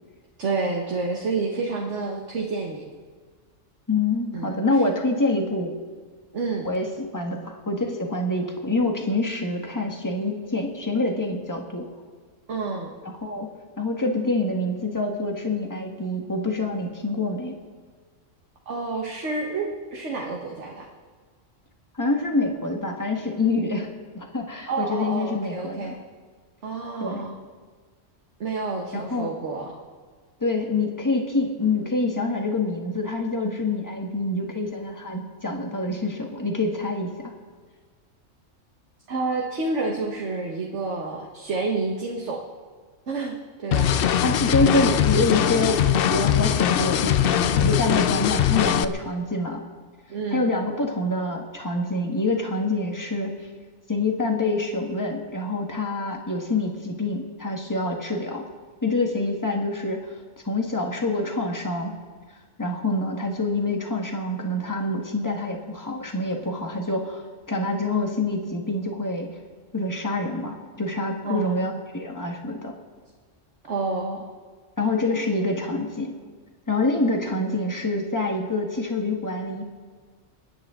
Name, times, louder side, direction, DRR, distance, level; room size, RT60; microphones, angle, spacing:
voice 1, 0.4-2.8 4.3-4.8 6.3-6.7 12.5-12.9 18.7-20.9 24.7-25.9 26.6-27.3 28.4-29.7 39.1-42.4 43.1-43.9 50.1-50.5 71.2-71.6 73.7-74.2, right 3 dB, 65° right, -2 dB, 1.7 m, -29 dB
voice 2, 3.9-5.7 6.6-11.9 13.2-13.5 13.8-17.5 22.0-23.9 24.1-26.0 27.0-27.3 28.9-29.3 30.4-37.3 44.2-49.6 50.3-53.3 53.9-58.4 58.8-60.0 60.4-61.9 62.6-67.2 67.5-69.3 69.7-72.7 74.8-76.1 76.7-79.6, left 2 dB, 15° left, 2 dB, 1.5 m, -26 dB
sound 1, 43.7-48.8, left 9 dB, 60° left, 0.6 m, -21 dB
29.5 x 9.9 x 3.7 m, 1.5 s
omnidirectional pair, 1.3 m